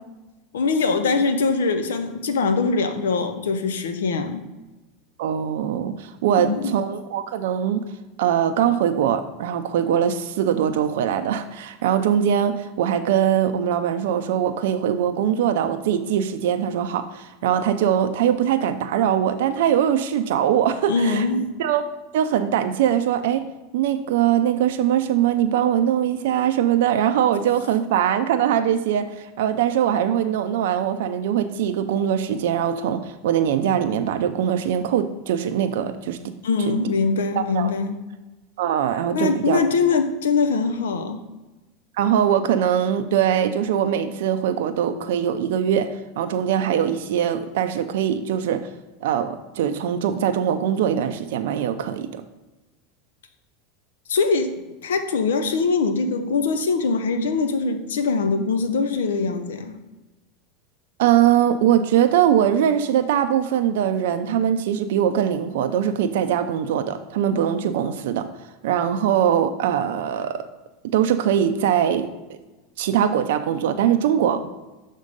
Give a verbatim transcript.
我们有，但是就是像基本上都是两周，就是十天。哦，我从我可能呃刚回国，然后回国了四个多周回来的，然后中间我还跟我们老板说，我说我可以回国工作的，我自己记时间，他说好，然后他就他又不太敢打扰我，但他又有事找我，就嗯，就很胆怯的说，哎，那个那个什么什么，你帮我弄一下什么的，然后我就很烦看到他这些，然后但是我还是会弄，弄完我反正就会记一个工作时间，然后从我的年假里面把这个工作时间扣，就是那个就是抵就嗯，抵明白掉掉明白。啊，然后那就比较。那真的真的很好。然后我可能对，就是我每次回国都可以有一个月，然后中间还有一些，但是可以就是呃，就是从中在中国工作一段时间嘛，也有可以的。所以它主要是因为你这个工作性质吗？还是真的就是基本上的公司都是这个样子呀？嗯，我觉得我认识的大部分的人，他们其实比我更灵活，都是可以在家工作的，他们不用去公司的，然后呃，都是可以在其他国家工作，但是中国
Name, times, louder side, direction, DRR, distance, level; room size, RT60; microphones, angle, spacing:
voice 1, 0.5-4.4 6.4-6.7 20.9-21.5 36.4-38.0 39.1-41.2 54.1-54.5 54.8-59.8, left 4 dB, 85° left, 8 dB, 0.6 m, -22 dB
voice 2, 5.2-7.8 8.2-21.3 21.6-21.8 22.1-23.4 23.7-36.3 37.5-37.7 38.6-39.7 42.0-48.6 49.0-52.2 61.0-68.3 68.6-70.4 70.9-72.1 72.8-74.5, right 9 dB, 75° right, 8 dB, 0.4 m, -22 dB
6.4 x 3.6 x 5.3 m, 1.1 s
hypercardioid pair, 100°, 0 cm